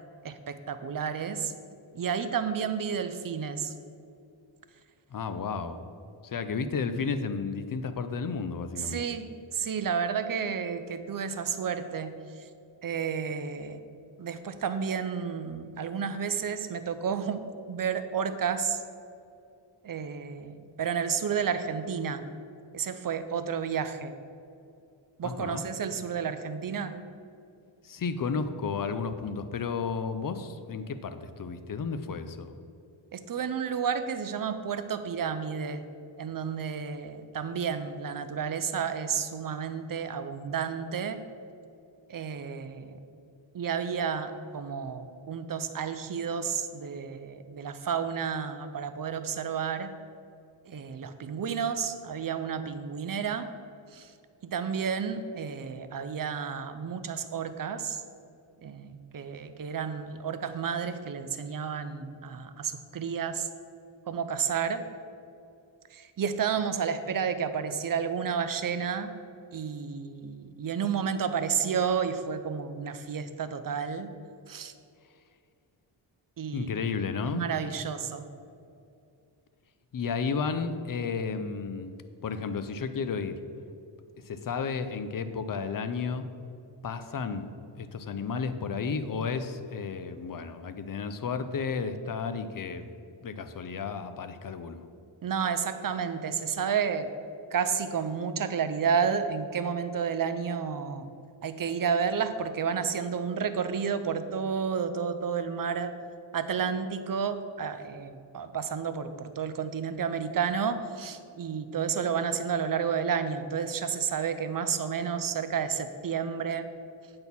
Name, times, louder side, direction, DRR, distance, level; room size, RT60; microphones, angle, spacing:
voice 1, 0.2-1.5 1.9-3.7 8.8-12.1 12.8-13.8 14.2-17.4 17.7-18.8 19.8-22.2 22.7-24.1 25.2-27.0 33.1-35.8 36.2-41.2 42.1-43.0 43.5-49.9 50.7-53.5 53.9-54.1 54.4-58.0 58.6-63.5 64.1-64.9 65.9-69.2 69.5-74.1 74.5-74.7 76.4-76.7 77.3-78.3 95.2-97.1 97.5-101.1 101.4-105.9 106.3-116.7, right 6 dB, 45° right, 10 dB, 0.5 m, -31 dB
voice 2, 5.1-5.8 6.2-9.2 25.2-25.6 27.8-32.5 76.5-77.5 79.9-81.9 82.2-83.4 84.2-86.3 86.8-92.9 93.2-94.8, left 5 dB, 45° left, 10 dB, 0.5 m, -32 dB
8.7 x 4.1 x 6.9 m, 2.5 s
wide cardioid pair, 150°, 48 cm